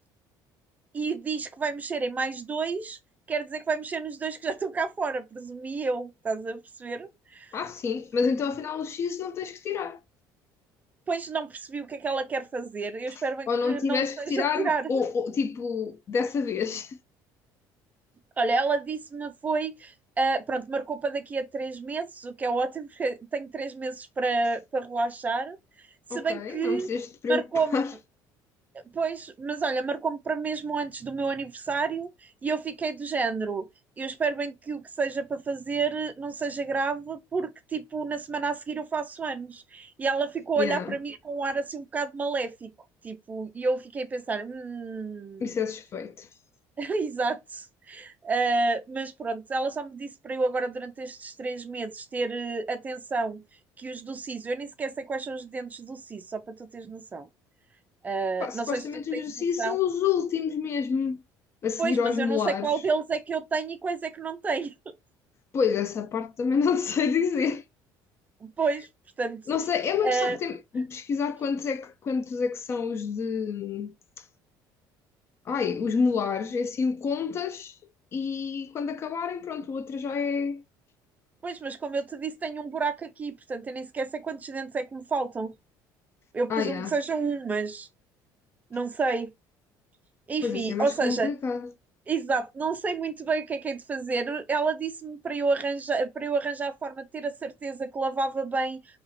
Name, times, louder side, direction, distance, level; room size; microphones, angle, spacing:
voice 1, 0.9-3.0 3.3-7.5 11.1-15.0 18.4-25.6 26.1-26.9 27.3-27.8 28.9-33.7 34.0-42.7 43.0-45.4 46.8-53.4 53.8-57.3 58.0-58.8 59.1-59.8 61.8-64.7 68.4-68.9 69.2-69.4 70.0-70.4 81.4-85.5 86.3-87.9 88.7-89.3 90.3-91.3 92.1-98.8, right 4 dB, 20° right, 0.5 m, -30 dB
voice 2, 7.5-10.0 13.5-17.0 26.1-27.9 40.6-40.9 45.4-46.3 58.4-61.2 61.6-62.7 65.5-67.6 69.5-73.9 75.5-77.7 78.1-80.6 86.5-86.9 90.4-91.7, left 6 dB, 35° left, 0.4 m, -28 dB
4.1 x 2.9 x 2.8 m
cardioid pair, 150°, 8 cm